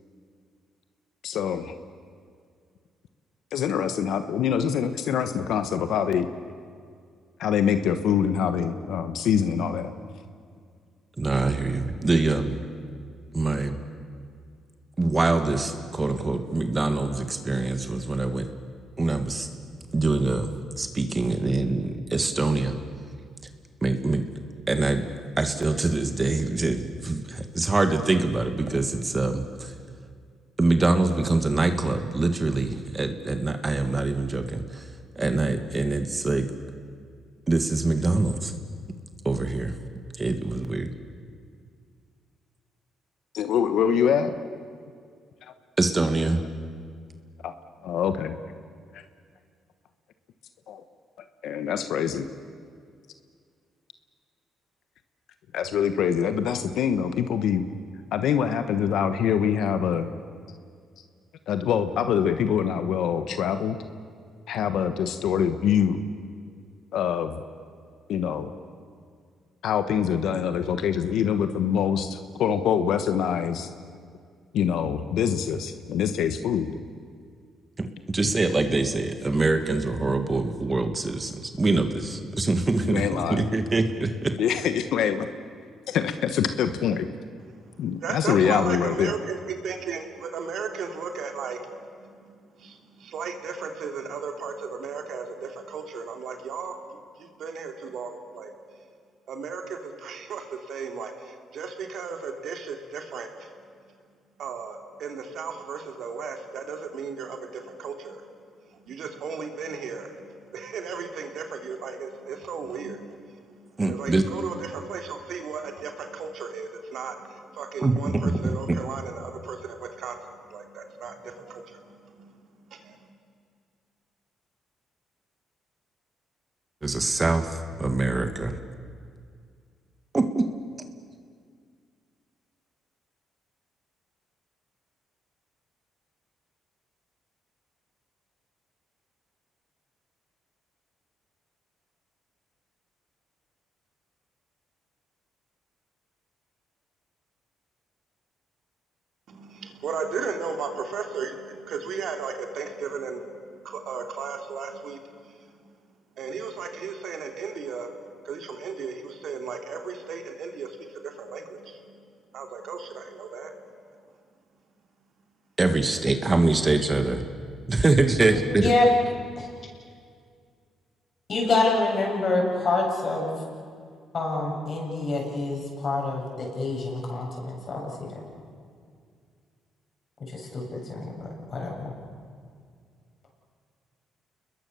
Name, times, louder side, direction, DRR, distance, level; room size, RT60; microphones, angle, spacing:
voice 1, 1.2-1.7 3.5-6.3 7.4-9.9 43.3-44.3 47.4-47.5 47.8-48.4 48.9-49.0 50.7-50.8 51.4-52.3 55.5-57.6 58.1-60.1 61.5-63.8 64.5-66.0 66.9-67.4 68.1-68.5 69.6-73.7 74.5-76.8 82.8-83.5 84.4-85.3 85.9-87.1 87.8-89.1, left 8 dB, 80° left, 9 dB, 1.2 m, -25 dB
voice 2, 11.2-12.6 13.3-13.8 15.0-18.4 19.0-19.5 19.9-22.8 23.8-24.2 24.7-25.0 25.4-29.7 30.6-34.9 35.1-36.5 37.5-38.5 39.2-39.7 40.2-40.9 45.8-46.4 77.8-83.0 83.3-84.3 113.8-114.3 117.8-117.9 118.2-118.3 118.7-118.8 126.8-128.5 130.1-130.5 165.6-167.2 167.7-168.7, right 3 dB, 25° right, 7 dB, 1.8 m, -24 dB
voice 3, 87.4-91.7 92.0-96.8 97.2-98.5 99.3-103.5 104.4-108.3 108.7-123.0 149.3-155.5 156.2-157.9 158.2-162.0 162.3-163.5, right 5 dB, 70° right, 4 dB, 2.9 m, -35 dB
voice 4, 168.5-168.9 169.4-169.5 171.3-173.3 174.1-178.2 180.2-181.9, left 2 dB, 50° left, -1 dB, 7.9 m, -26 dB
29.5 x 21.5 x 7.0 m, 2.1 s
cardioid pair, 90°, 0 cm